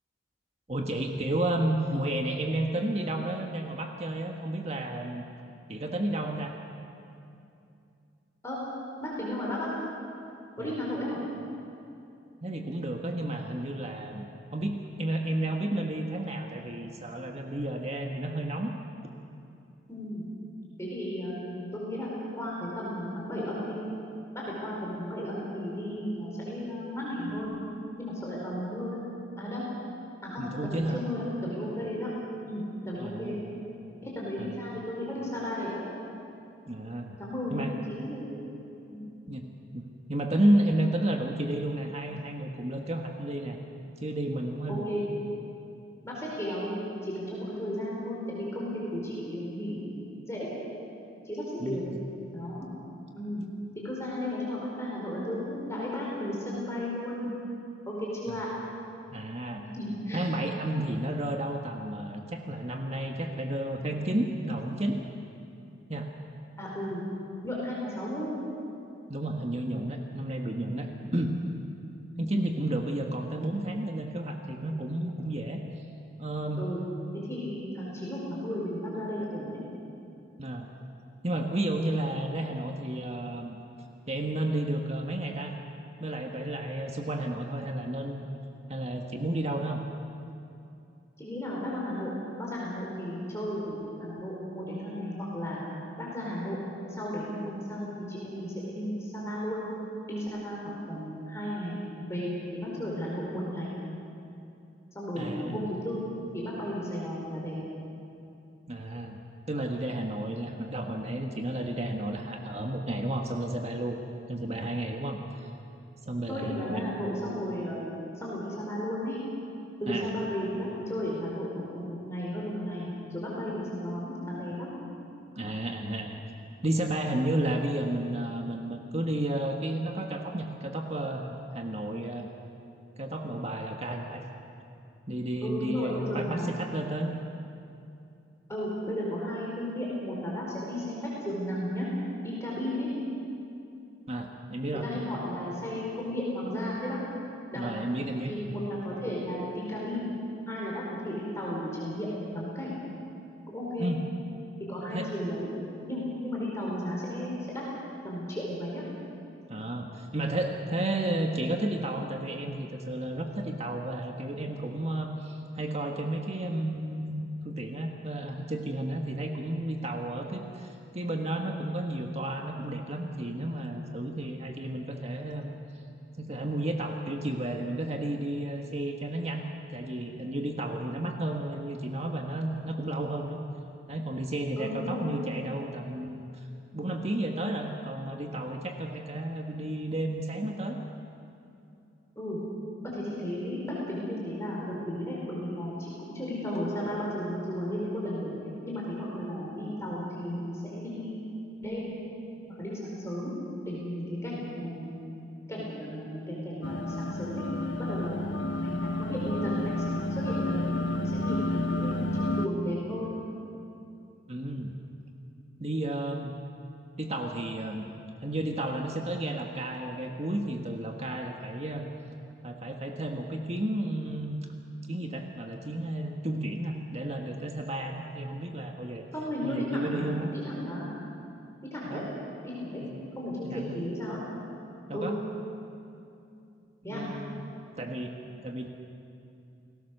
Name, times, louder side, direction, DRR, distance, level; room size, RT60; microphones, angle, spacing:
voice 1, 0.7-5.2 5.7-6.5 10.6-10.8 12.4-14.3 14.5-18.7 19.0-19.1 30.4-31.0 32.9-33.4 34.4-34.6 36.7-37.2 37.5-37.7 39.3-39.5 39.7-43.6 44.0-44.9 51.6-52.0 58.3-58.4 59.1-59.6 60.1-65.0 65.9-66.1 69.1-71.3 72.2-75.6 76.2-76.7 80.4-80.7 81.2-83.6 84.1-85.5 86.0-88.3 88.7-89.8 105.2-105.6 108.7-109.2 109.5-114.0 114.3-115.5 116.0-116.8 119.9-120.1 125.4-126.2 126.6-132.3 133.0-134.2 135.1-137.2 144.1-144.9 147.5-148.3 153.8-154.0 154.9-155.1 159.5-175.6 176.2-183.4 183.9-186.5 186.7-190.8 214.3-214.7 215.6-216.4 217.0-217.9 218.2-221.9 222.4-224.4 224.9-229.1 229.4-230.3 231.9-232.0 233.4-233.8 234.9-235.2 236.9-237.4 237.7-238.1 238.4-238.7, right 1 dB, 35° right, 3 dB, 1.4 m, -32 dB
voice 2, 9.0-9.7 10.6-11.2 19.9-20.2 20.8-23.8 24.3-27.6 28.0-29.0 29.4-29.6 30.2-32.1 32.5-33.4 34.0-35.9 37.2-38.5 38.8-39.1 44.7-45.1 46.0-49.8 50.3-50.5 51.2-51.8 52.3-52.7 53.1-53.4 53.8-57.3 57.9-58.5 59.6-60.2 66.6-67.0 67.4-68.3 71.0-71.4 76.6-76.8 77.1-79.6 91.2-92.1 92.4-95.6 96.0-96.6 96.9-99.7 100.1-103.7 104.9-106.0 106.3-107.6 116.3-119.2 119.8-124.7 135.4-136.5 138.5-141.0 141.2-141.9 142.2-142.9 144.8-147.0 147.5-147.7 148.3-150.1 150.5-152.8 153.5-153.9 154.6-155.5 155.8-157.6 158.0-158.8 184.6-185.1 192.1-192.4 192.9-198.3 198.6-201.2 201.6-201.9 202.5-203.3 203.6-205.1 205.5-207.5 207.8-208.2 208.6-213.2 229.1-230.9 231.6-232.0 232.4-232.8 233.1-234.2 234.9-235.2 236.8-237.0, equal, 15° left, -5 dB, 4.9 m, -34 dB
sound 1, 206.6-212.5, left 1 dB, 85° left, 1.0 m, -30 dB
29.0 x 19.5 x 6.8 m, 2.6 s
head